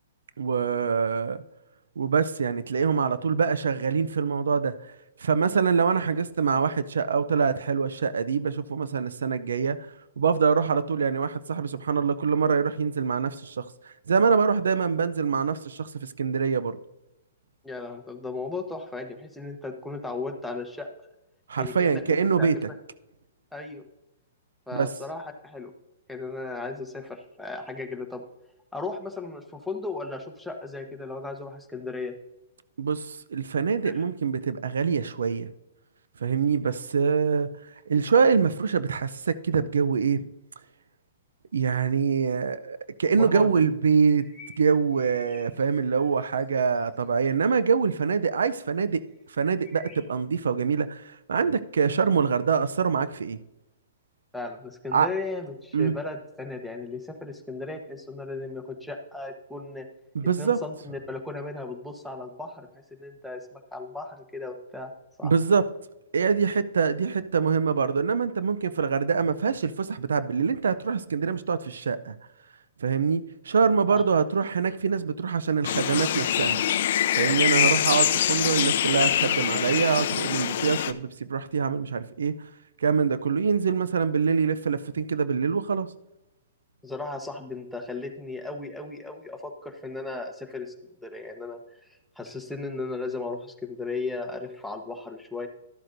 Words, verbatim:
و... وبس يعني تلاقيهم على طول بقى شغالين في الموضوع ده. فمثلا لو انا حجزت مع واحد شقة وطلعت حلوة الشقة دي، بشوفه مثلا السنة الجاية وبفضل اروح على طول. يعني واحد صاحبي سبحان الله كل مرة يروح ينزل مع نفس الشخص، زي ما انا بروح دايما بنزل مع نفس الشخص في اسكندرية برضه. يعني طب ده موضوع تحفة يعني، بحيث إن أنت تكون اتعودت على الشقة، يعني حرفيا كأنك أنت كأنه بيتك. بتعملها. أيوه. بس فالصراحة حاجة حلوة كده. أنا عايز أسافر آه، حاجة كده. طب أروح مثلا في فندق ولا أشوف شقة زي كده لو أنا عايز أروح اسكندرية؟ بص، الفنادق ممكن بتبقى غالية شوية، فاهمني؟ بس آه، الشقق المفروشة بتحسسك كده بجو ايه، يعني آه، كأنه جو فرهضة. البيت، جو آه، فاهم، اللي هو حاجة طبيعية. انما جو الفنادق، عايز فنادق فنادق بقى تبقى نظيفة وجميلة. عندك شرم والغردقة أثروا معاك في ايه؟ فعلا ع... اسكندرية مش مم. بلد فنادق، يعني اللي يسافر اسكندرية تحس إنه لازم ياخد شقة تكون اتنين سم بالظبط. من البلكونة منها بتبص على البحر، بحيث إن أنت اسمك على البحر كده وبتاع، صح؟ بالظبط، هي دي حته دي حته مهمه برضو. انما انت ممكن في الغردقه ما فيهاش الفسح بتاعت بالليل، انت هتروح اسكندريه مش تقعد في الشقه، فاهمني؟ شرم برضو صح. هتروح هناك، في ناس بتروح عشان الخدمات نفسها، فاهمني؟ انا هروح اقعد في فندق الناس كلها تخدم عليا، اقعد اشرب من فيها، اشرب بيبسي براحتي، هعمل مش عارف ايه كام من ده كله، ينزل مثلا بالليل يلف لفتين كده بالليل وخلاص. بصراحة يا صاحبي أنت خلتني أوي أوي أوي أفكر في إن أنا أسافر اسكندرية. يعني أنا حسستني إن أنا لازم أروح اسكندرية، ألف على البحر شوية.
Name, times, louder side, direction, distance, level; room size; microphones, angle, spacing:
voice 1, 0.4-1.4 2.0-4.8 5.2-9.8 10.2-16.8 21.5-22.6 24.7-24.9 32.8-35.5 36.2-37.5 37.9-40.3 41.5-44.2 44.6-49.0 49.3-53.4 54.9-55.1 55.7-55.9 60.1-60.6 65.2-65.7 66.1-72.2 72.8-76.6 77.2-82.4 82.8-85.9, right 5 dB, 85° right, 0.5 m, -24 dB
voice 2, 17.6-20.9 21.6-22.0 22.4-22.7 23.5-23.8 24.7-25.7 26.1-28.2 28.7-32.1 33.8-34.0 43.2-43.6 54.3-59.9 60.4-64.9 65.2-65.3 73.9-74.0 86.8-90.7 91.0-95.5, left 3 dB, 5° left, 1.0 m, -36 dB
sound 1, 44.1-46.5 46.7-47.1 47.9-48.0 48.3-48.5 49.0-50.0, left 2 dB, 15° right, 3.4 m, -52 dB
sound 2, 75.6-80.9, left 11 dB, 60° left, 0.4 m, -24 dB
12.5 x 7.6 x 2.6 m
hypercardioid pair, 135°, 0 cm